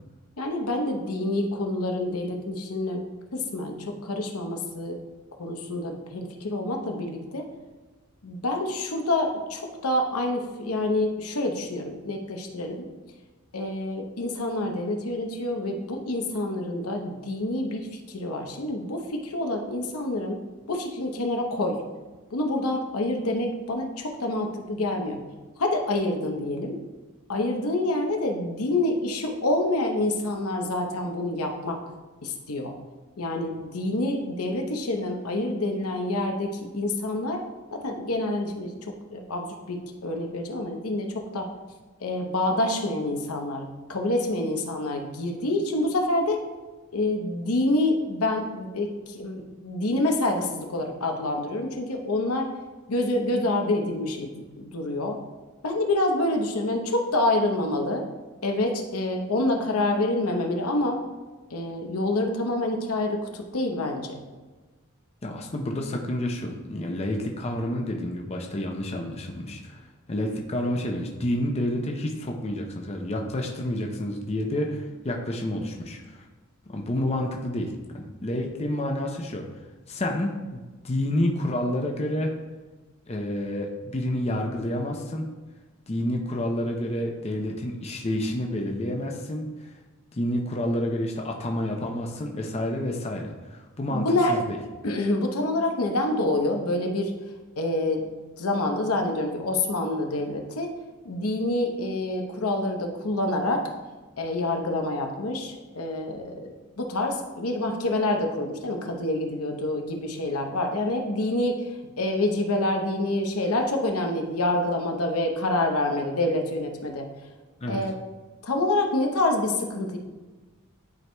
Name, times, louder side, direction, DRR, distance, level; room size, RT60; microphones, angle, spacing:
voice 1, 0.4-3.0 3.3-5.0 5.4-7.5 8.2-12.9 13.5-20.4 20.7-21.8 22.3-25.2 25.6-26.8 27.3-31.8 32.2-32.7 33.2-37.4 37.7-41.5 42.0-46.4 46.9-52.5 52.9-54.3 54.6-55.2 55.6-58.0 58.4-61.0 61.5-64.2 93.9-94.4 94.8-97.1 97.6-98.1 98.4-100.7 101.0-103.7 104.2-111.7 112.0-117.1 117.7-118.0 118.4-120.0, left 2 dB, 90° left, 3 dB, 0.8 m, -27 dB
voice 2, 65.2-69.8 70.1-76.2 76.7-79.4 79.9-80.6 80.8-82.3 83.1-85.3 85.9-89.7 90.2-94.4 117.6-117.8, left 1 dB, 30° left, 2 dB, 0.5 m, -29 dB
10.5 x 4.5 x 2.2 m, 1.3 s
head